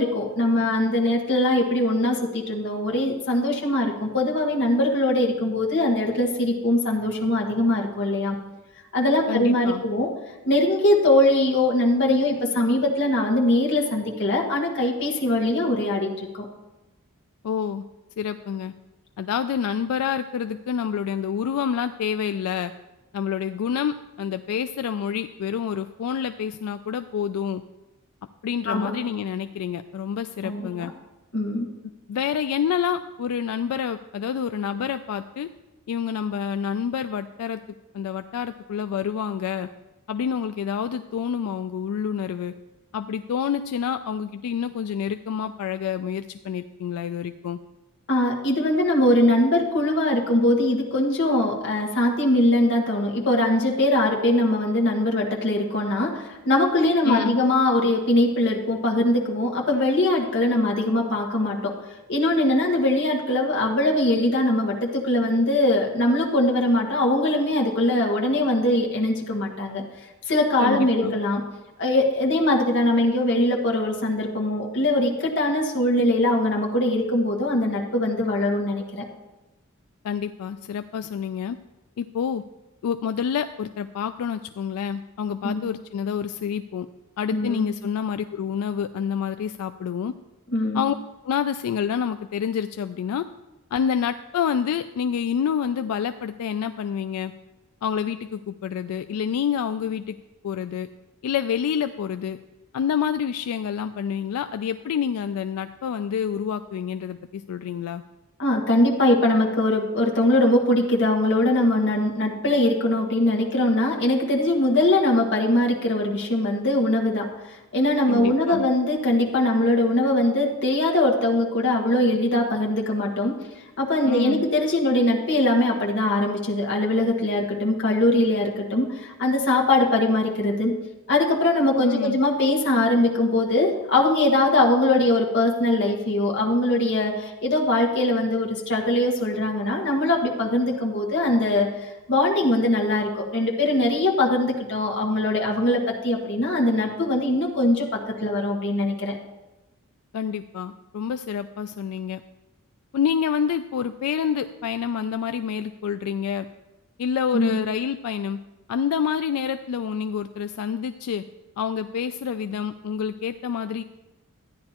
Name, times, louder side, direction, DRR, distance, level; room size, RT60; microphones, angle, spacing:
voice 1, 0.0-8.3 8.9-10.1 10.4-16.4 28.7-28.9 30.4-30.9 31.3-31.7 48.1-61.7 62.1-69.8 70.3-71.4 71.8-79.0 85.4-85.6 87.3-87.7 90.5-90.8 108.4-123.3 123.8-130.7 131.1-147.9 148.2-149.2 157.3-157.6, left 1 dB, 55° left, -1 dB, 1.5 m, -21 dB
voice 2, 9.3-9.8 17.4-17.8 18.2-18.7 19.2-22.7 23.1-27.6 28.4-30.9 32.1-35.5 35.9-37.6 37.9-39.7 40.1-42.5 42.9-47.6 57.0-57.4 70.6-71.2 80.0-81.6 82.0-82.4 82.8-86.9 87.2-90.1 90.7-91.0 91.2-93.2 93.7-97.3 97.8-100.2 100.4-100.9 101.2-102.4 102.7-108.0 118.1-118.7 124.0-124.4 131.8-132.2 150.1-152.2 152.9-156.5 157.0-158.4 158.7-161.2 161.6-163.8, left 8 dB, 85° left, 10 dB, 0.3 m, -27 dB
13.0 x 9.7 x 2.9 m, 1.0 s
head